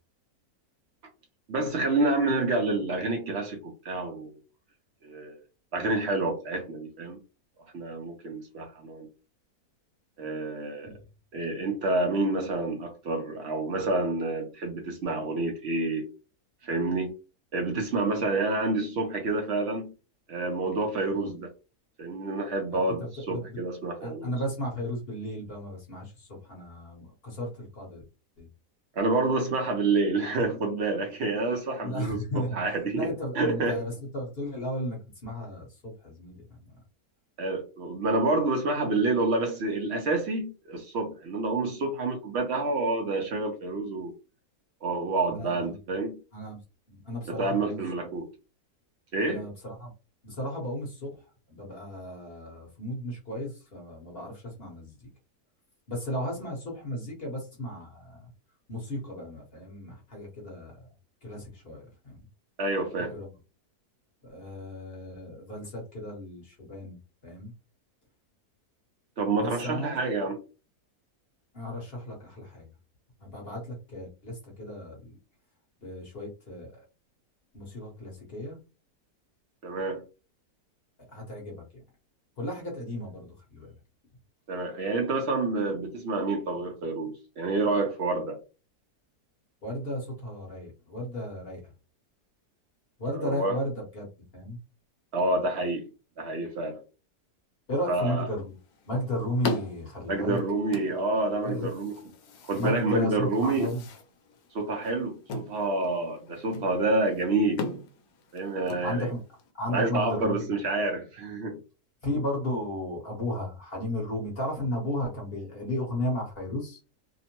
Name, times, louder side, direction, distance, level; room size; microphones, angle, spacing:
voice 1, 1.5-4.4 5.0-5.4 5.7-7.2 7.7-9.1 10.2-10.9 11.3-16.0 16.6-17.1 17.5-19.9 20.3-21.5 22.0-24.3 29.0-33.8 37.4-44.1 44.8-46.2 47.2-48.3 49.1-49.5 62.6-63.1 69.2-70.4 79.6-80.0 84.5-88.4 93.1-93.6 95.1-95.9 96.2-96.8 97.9-98.3 100.1-102.0 102.4-103.7 104.5-107.6 108.3-109.1 109.7-111.6, right 2 dB, 65° right, 0.7 m, -28 dB
voice 2, 22.7-23.6 24.0-28.0 28.4-28.5 31.8-32.6 32.9-36.6 45.3-45.8 46.3-46.6 46.9-47.8 49.3-49.9 50.2-51.1 51.5-54.9 55.9-58.2 58.7-60.7 61.2-62.2 63.0-63.3 64.3-67.0 67.2-67.5 69.4-70.0 71.5-72.7 73.2-73.6 73.9-75.1 75.8-76.7 77.5-78.6 81.1-81.6 82.4-83.7 89.6-91.6 93.0-94.1 94.3-94.6 97.7-98.5 98.9-100.4 101.4-101.7 102.6-103.8 108.8-109.2 109.5-110.5 112.0-116.8, left 1 dB, 45° left, 1.0 m, -34 dB
sound 1, 98.4-109.5, left 3 dB, 75° left, 1.0 m, -40 dB
2.9 x 2.0 x 2.9 m
omnidirectional pair, 1.7 m